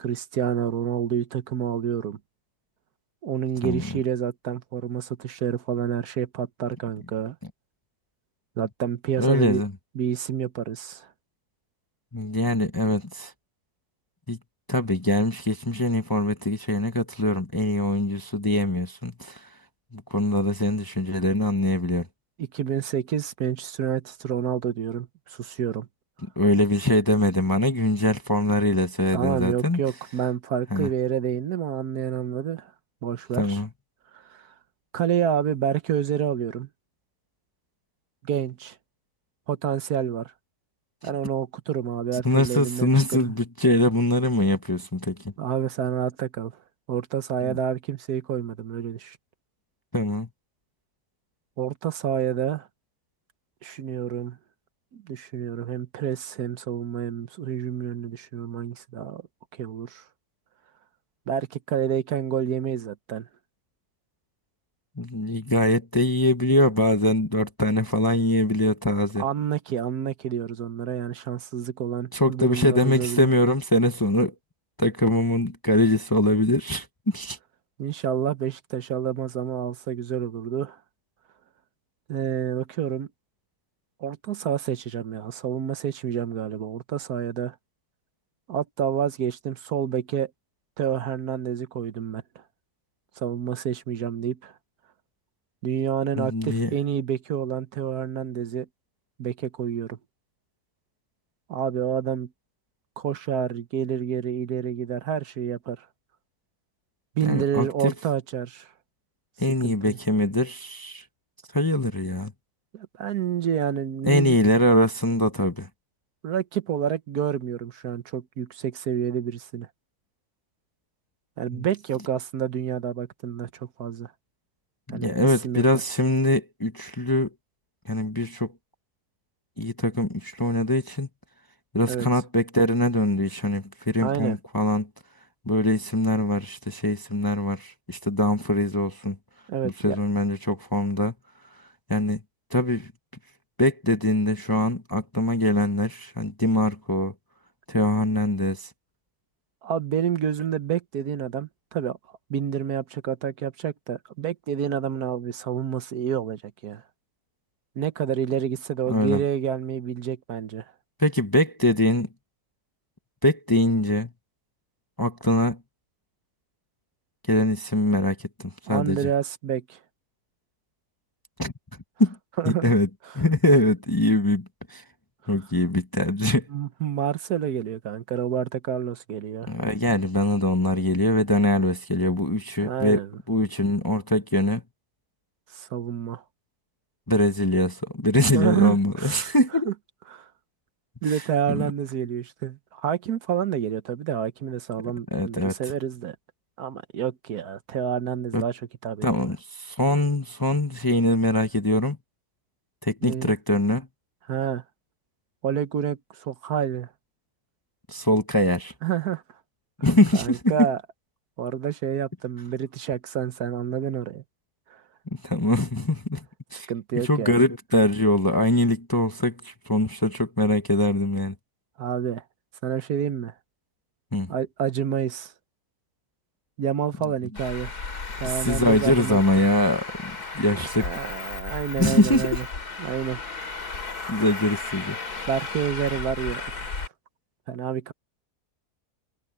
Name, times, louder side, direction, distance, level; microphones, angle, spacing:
voice 1, 0.0-2.2 3.2-7.4 8.6-9.6 9.9-11.1 22.5-25.9 29.1-32.7 33.0-33.6 34.1-34.5 34.9-36.7 38.2-38.8 39.5-40.3 41.0-42.9 43.2-43.3 45.4-46.6 46.9-49.2 51.6-52.7 53.6-54.4 54.9-59.2 59.5-60.0 61.3-63.3 69.2-73.3 77.8-80.8 82.1-83.1 84.0-87.5 88.5-90.3 90.8-92.4 93.2-94.5 95.6-98.7 99.2-100.0 101.5-102.3 103.0-105.9 107.2-108.7 109.6-110.0 112.7-114.4 116.2-119.7 121.4-124.1 124.9-125.1 125.4-125.6 131.9-132.1 134.0-134.4 139.5-140.0 149.6-152.0 152.3-156.8 157.8-160.6 168.7-169.8 172.4-172.7 176.5-179.5 182.6-183.1 185.5-186.2 188.3-189.3 189.7-189.8 190.1-190.3 191.0-196.1 196.6-199.3 203.0-203.3 204.3-204.6 205.4-206.9 208.8-209.2 210.1-210.8 211.4-214.2 214.7-214.8 215.4-215.5 216.7-217.3 221.8-222.2 222.6-223.3 224.3-225.3 226.6-227.7 228.2-229.2 230.5-232.4 232.8-233.2 235.3-236.8 237.5-237.9, right 9 dB, 70° right, 1.5 m, -28 dB
voice 2, 3.6-4.0 9.2-9.7 12.1-13.3 14.3-14.4 14.7-19.5 19.9-22.1 26.4-29.8 30.7-30.9 33.3-33.7 42.2-45.2 47.4-47.6 49.9-50.3 65.0-69.2 72.1-74.3 74.8-77.4 96.2-96.7 107.2-107.9 109.4-111.0 111.5-112.3 114.0-115.7 121.5-121.7 124.9-127.3 127.8-128.5 129.6-131.1 131.7-134.9 135.5-139.2 139.6-141.1 141.9-142.2 142.5-142.9 143.6-147.1 147.7-148.7 158.9-159.2 161.0-162.1 163.2-164.1 165.0-165.6 167.3-169.0 171.4-171.5 172.0-172.2 172.5-172.9 173.1-174.8 175.3-176.5 179.5-183.0 183.3-184.6 187.1-189.7 191.5-191.7 195.1-195.5 198.3-198.4 199.0-202.0 202.8-203.9 207.9-208.7 209.8-210.4 215.2-216.2 216.5-216.7 217.0-221.3 224.1-224.3 228.2-230.9 231.8-232.4 234.1-235.0, left 1 dB, 15° left, 0.9 m, -23 dB
Traffic noise roadway noise, 227.4-236.9, left 4 dB, 75° left, 3.3 m, -34 dB
omnidirectional pair, 1.7 m